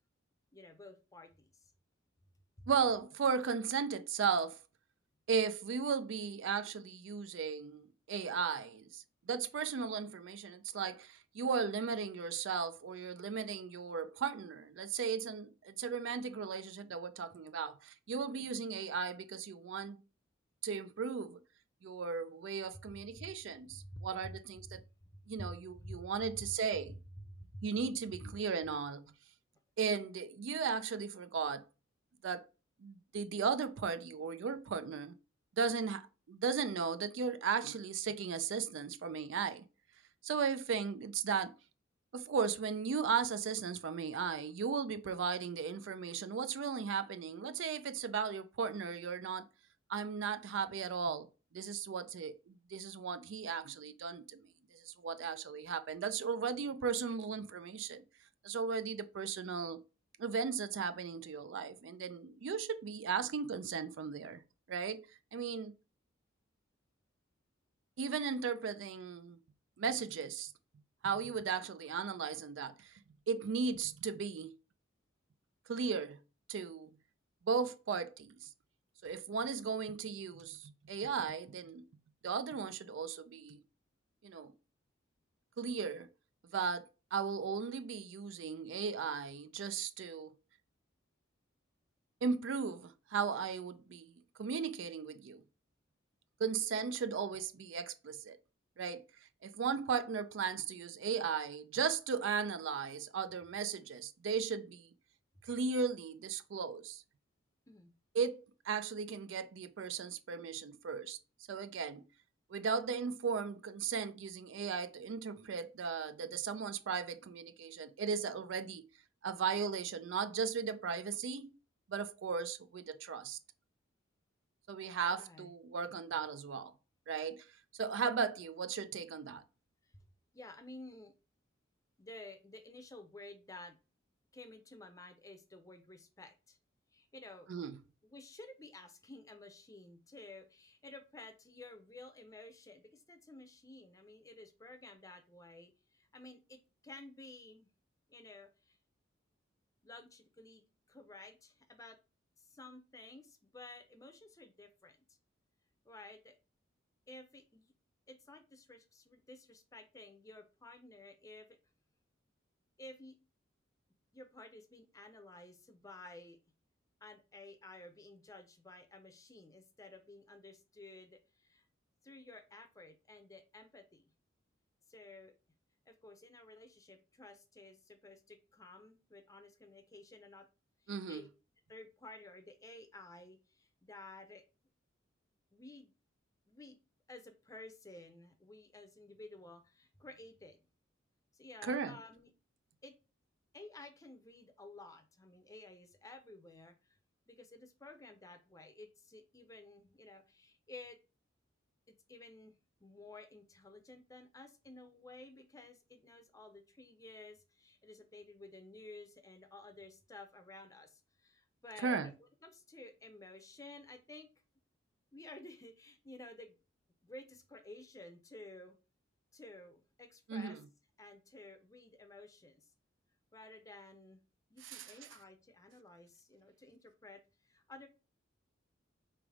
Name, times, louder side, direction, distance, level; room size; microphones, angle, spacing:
voice 1, 0.5-1.7 2.6-2.7 18.3-18.5 22.9-23.3 23.7-24.4 24.6-25.6 25.8-26.0 26.3-26.5 27.3-27.6 28.2-28.3 107.7-107.9 125.1-125.5 130.3-131.1 132.0-133.8 134.3-136.6 136.9-137.5 138.0-147.7 148.1-148.8 149.8-152.0 152.4-155.0 155.8-156.3 157.1-157.7 158.1-161.6 162.8-163.2 164.1-166.4 167.0-171.7 172.0-174.1 174.9-175.3 175.9-180.5 180.8-181.3 181.7-184.4 185.5-185.9 186.5-186.8 187.1-190.6 191.3-192.3 192.8-192.9 193.5-197.0 197.3-201.0 202.1-202.5 202.8-212.1 212.4-214.3 215.1-216.6 217.0-218.7 219.3-220.6 221.0-222.6 223.3-224.2 224.5-227.9, left 2 dB, 15° left, 0.6 m, -53 dB
voice 2, 2.7-4.6 5.3-20.0 20.6-21.4 21.8-24.8 25.3-27.0 27.6-29.0 29.8-31.6 32.2-32.5 32.8-35.1 35.6-39.6 40.2-41.5 42.1-49.5 49.9-51.3 51.5-54.4 54.7-58.0 58.4-59.8 60.2-64.4 64.7-65.1 65.3-65.7 68.0-69.4 69.8-70.5 71.0-72.9 73.3-74.5 75.7-76.2 76.5-76.9 77.5-78.5 79.0-81.9 82.2-83.6 84.2-84.5 85.6-86.1 86.5-90.3 92.2-94.1 94.4-95.4 96.4-98.4 98.8-99.0 99.4-104.9 105.4-107.0 108.2-111.2 111.5-112.0 112.5-118.9 119.2-121.5 121.9-123.4 124.7-126.7 127.1-127.4 127.8-129.4 137.5-137.8 180.9-181.2 191.6-192.0 211.8-212.1 220.3-220.6 224.6-224.9, right 6 dB, 70° right, 0.4 m, -36 dB
3.4 x 3.0 x 4.8 m
head